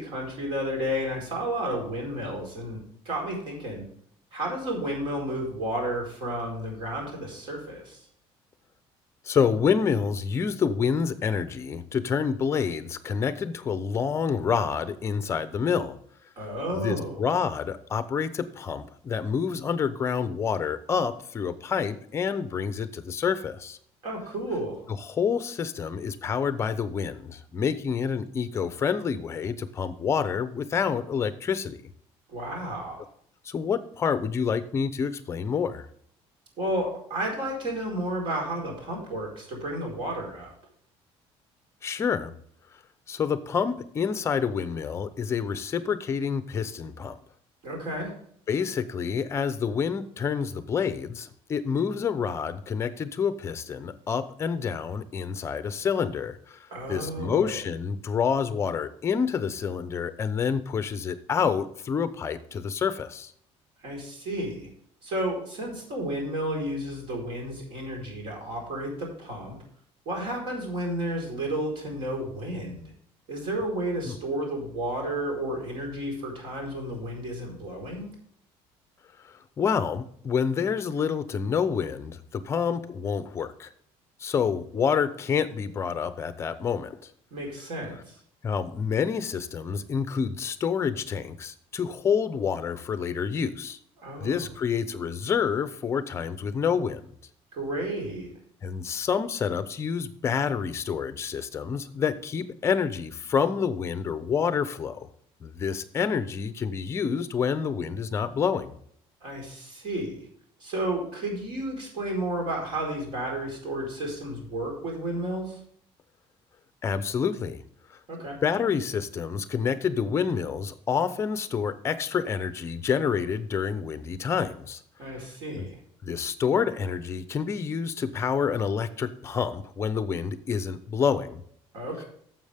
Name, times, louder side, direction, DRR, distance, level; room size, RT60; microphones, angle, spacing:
voice 1, 0.0-3.8 4.3-8.0 16.4-17.2 24.0-24.8 32.3-33.0 36.6-40.5 47.6-48.1 56.7-57.6 63.8-64.7 65.0-69.6 70.1-72.8 73.3-78.1 87.3-88.2 94.0-94.5 97.5-98.3 109.2-110.3 110.6-115.6 118.1-118.4 125.0-125.8 131.7-132.0, right 1 dB, 50° right, 1 dB, 4.5 m, -32 dB
voice 2, 9.2-16.0 16.7-23.8 25.0-31.8 33.4-35.9 41.8-42.3 43.1-47.2 48.5-56.6 56.9-63.3 74.1-74.2 79.6-83.7 84.2-87.1 88.4-93.8 94.2-97.0 98.6-105.1 105.4-108.8 116.8-117.6 118.4-124.8 125.1-125.2 125.6-125.7 126.0-131.4, left 6 dB, 25° left, 12 dB, 0.7 m, -28 dB
12.0 x 7.4 x 3.5 m, 0.65 s
cardioid pair, 180°, 11 cm